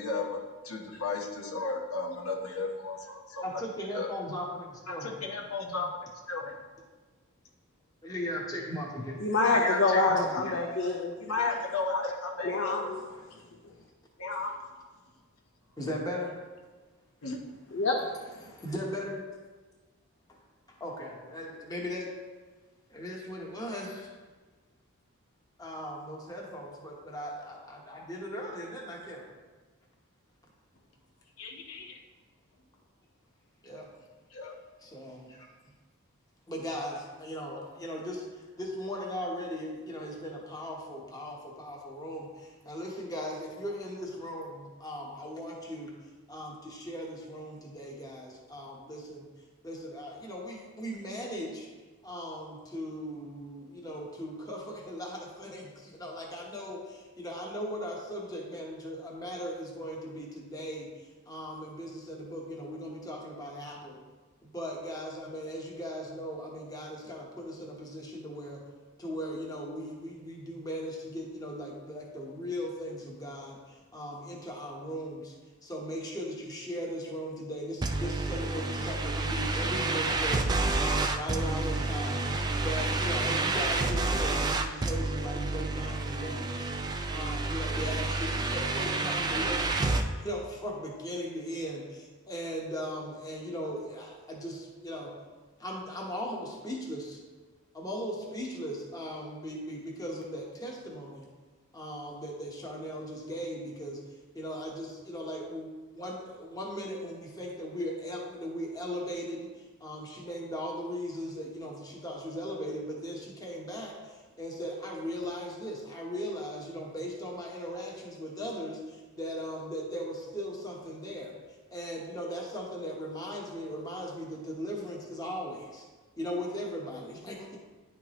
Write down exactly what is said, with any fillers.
Yeah, what, two devices or um, another headphones. I took the headphones off and still. I took the headphones off and still. Let me uh, take them off again. You might have to go out and come back in. You might have to go out and come back in. Now. Is that better? Yep. Is that better? Okay. Maybe that, maybe that's what it was. Um, those headphones, but but I, I I did it earlier, didn't I, Kevin? Yeah, you did. Yeah. Yeah. So, but guys, you know, you know, this this morning already, you know, it's been a powerful, powerful, powerful room. Now, listen, guys, if you're in this room, um, I want you um, to share this room today, guys. Um, listen, listen. Uh, you know, we we manage um, to. You know, to cover a lot of things. You know, like I know, you know, I know what our subject manager uh, matter is going to be today um, in Business of the Book. You know, we're going to be talking about Apple. But guys, I mean, as you guys know, I mean, God has kind of put us in a position to where, to where you know, we we, we do manage to get, you know, like like the real things of God um, into our rooms. So make sure that you share this room today. This is this is going to be something right around this time. But, you know, you guys can say somebody goes down to the um, you know, they actually, you know, from beginning to end. And, um, and, you know, I just, you know, I'm, I'm almost speechless. I'm almost speechless um, be, be, because of that testimony um, that, that Charnel just gave. Because, you know, I just, you know, like one, one minute when we think that we're, ele- that we're elevated, Um, she named all the reasons that, you know, she thought she was elevated, but then she came back and said, I realized this. I realized, you know, based on my interactions with others, that um, that there was still something there. And, you know, that's something that reminds me, it reminds me that deliverance is always, you know, with everybody.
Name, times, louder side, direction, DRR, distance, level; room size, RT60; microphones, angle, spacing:
voice 1, 0.0-0.4 0.7-3.6 3.9-4.1 4.9-6.6 9.5-9.8 10.2-10.5 11.2-12.8 14.2-14.6 17.2-17.4 31.4-32.0 34.3-34.5, left 3 dB, 85° left, 0 dB, 1.0 m, -34 dB
voice 2, 3.4-5.1 8.0-9.2 15.8-16.3 18.4-19.2 20.8-22.1 22.9-24.1 25.6-29.2 33.6-33.8 34.8-35.5 36.5-38.2 38.6-46.0 46.3-49.3 49.6-51.7 52.0-60.9 61.3-64.0 64.4-68.6 69.0-73.6 73.9-75.3 75.6-82.3 82.6-86.7 87.1-95.2 95.6-97.2 97.7-101.2 101.7-104.0 104.3-105.7 105.9-109.5 109.8-113.9 114.4-118.8 119.1-121.3 121.7-125.8 126.2-127.6, equal, 15° left, -2 dB, 1.0 m, -38 dB
voice 3, 9.2-11.1 12.4-13.1 13.6-13.7 17.7-18.5, left 3 dB, 55° left, 0 dB, 0.6 m, -27 dB
sound 1, 77.8-90.0, right 2 dB, 20° right, 0.3 m, -29 dB
10.0 x 4.6 x 3.0 m, 1.3 s
head